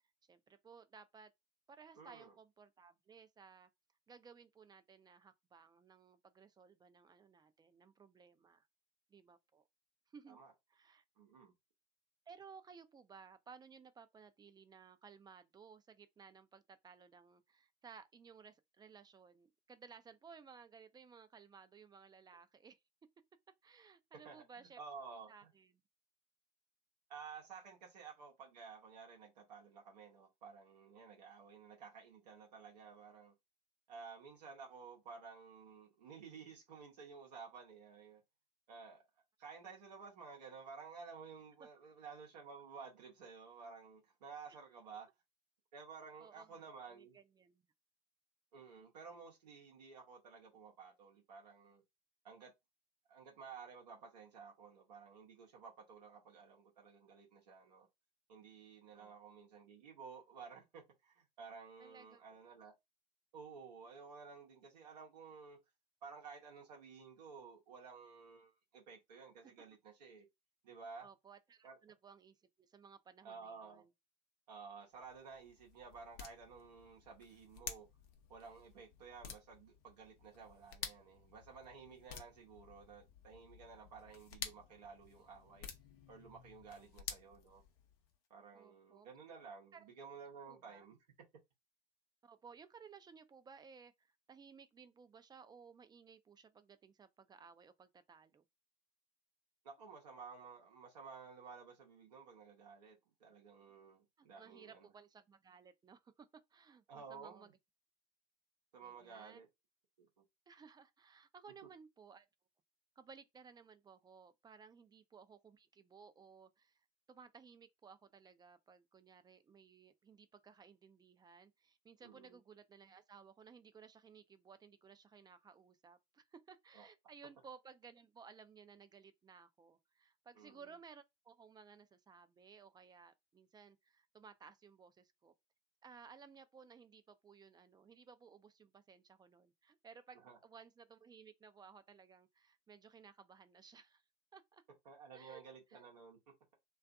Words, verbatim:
Siyempre po dapat parehas tayong Hmm. komportable sa gagawin po natin na hakbang ng pagresolba ng ano natin, ng problema, 'di ba po? Tama, mm. Pero kayo po ba, paano niyo napapanatili na kalmado sa gitna ng pagtatalo ng sa inyong res relasyon? Kadalasan po yung mga ganito, yung mga kalmado yung mga lalaki, eh. Ano po ba, share po kayo Oo. sa'kin. Ah, sa'kin kasi ako 'pag, ah, kunyari nagtatalo na kami 'no, parang 'yan nag-aaway na, nagkakainitan na talaga parang, ah, minsan ako parang nililihis ko minsan yung usapan, eh, ah, yu ah, "Kain tayo sa labas," mga gano'n. Parang alam mo yung ma lalo siyang maba-badtrip sa'yo, parang, "Nang-aasar ka ba?" Kaya parang Oo ako nga po, may naman ganyan nga. mm, pero mostly hindi ako talaga pumapatol, parang hangga't hangga't maaari magpapasensya ako 'no, parang hindi ko siya papatulan kapag alam ko talagang galit na siya 'no. Hindi na lang ako Opo. minsan gigibo, parang parang Talaga ano po? na lang oo, ayoko na lang din kasi alam kong parang kahit anong sabihin ko walang epekto 'yun kasi galit na siya, eh, 'di ba? Opo, at sarado na po ang isip niyo sa mga panahon na Oo, 'yon. oo, sarado na ang isip niya parang kahit anong sabihin mo walang epekto 'yan basta 'pag galit na siya wala na 'yan, eh. Basta manahimik na lang siguro na tahimik ka na lang para hindi lumaki lalo yung away or lumaki yung galit niya sa'yo 'no. Parang Opo, gano'n na lang, bigyan mo na lang po ng ba? time. Opo, yung karelasyon niyo po ba, eh, tahimik din po ba siya o maingay po siya pagdating sa pag-aaway o pagtatalo? Naku, masama ang mga masama ang lumalabas sa bibig no'n 'pag nagagalit. Talagang daming Mahirap po ano pala siyang magalit 'no? Masamang Oo. maga Masamang Ayan. magalit. Mm. Ako naman po ano, kabaliktaran naman po ako. Parang hindi po ako kumikibo o tumatahimik po ako talaga 'pag kunyari may hindi pagkakaintindihan. Minsan po Mm. nagugulat na lang yung asawa ko na hindi ko na siya kinikibo at hindi ko na siya kinakausap. O Ayun po 'pag gano'n po alam niya na na galit na ako. 'Pag siguro Mm. meron po akong mga nasasabi o kaya minsan tumataas yung boses ko, ah, alam niya po na hindi pa po 'yun ano, hindi pa po ubos yung pasensya ko no'n. Pero 'pag once na tumahimik na po ako talagang medyo kinakabahan na siya. Alam niya na galit ka na no'n.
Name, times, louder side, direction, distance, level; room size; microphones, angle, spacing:
voice 1, 0.3-1.3 1.7-3.7 4.1-8.7 9.1-9.6 10.1-10.4 10.7-11.0 12.3-22.8 23.6-24.8 25.3-25.7 46.2-47.6 58.9-59.1 61.8-62.2 71.0-73.9 86.8-86.9 88.5-89.1 89.7-89.9 90.5-90.8 92.2-98.4 104.2-107.5 108.8-109.4 110.5-112.3 113.0-135.3 135.8-144.0 144.3-144.6 145.1-145.4 145.7-145.8, right 6 dB, 20° right, 0.4 m, -59 dB
voice 2, 2.0-2.3 10.3-10.5 11.2-11.5 24.2-25.5 27.1-33.3 33.9-38.2 38.7-39.0 39.4-45.1 45.7-47.2 48.5-51.8 52.2-52.5 53.1-57.9 58.3-62.7 63.3-65.6 66.0-70.3 70.6-71.1 71.6-71.8 73.2-73.8 74.5-77.9 78.3-85.7 86.1-87.6 88.3-91.0 99.6-104.9 106.9-107.5 108.7-109.5 110.0-110.1 122.0-122.4 126.7-126.9 130.4-130.7 140.2-140.4 144.8-146.3, right 5 dB, 80° right, 0.7 m, -54 dB
sound 1, 74.9-88.1, left 8 dB, 65° left, 0.6 m, -52 dB
2.5 x 2.3 x 2.4 m
hypercardioid pair, 70°, 21 cm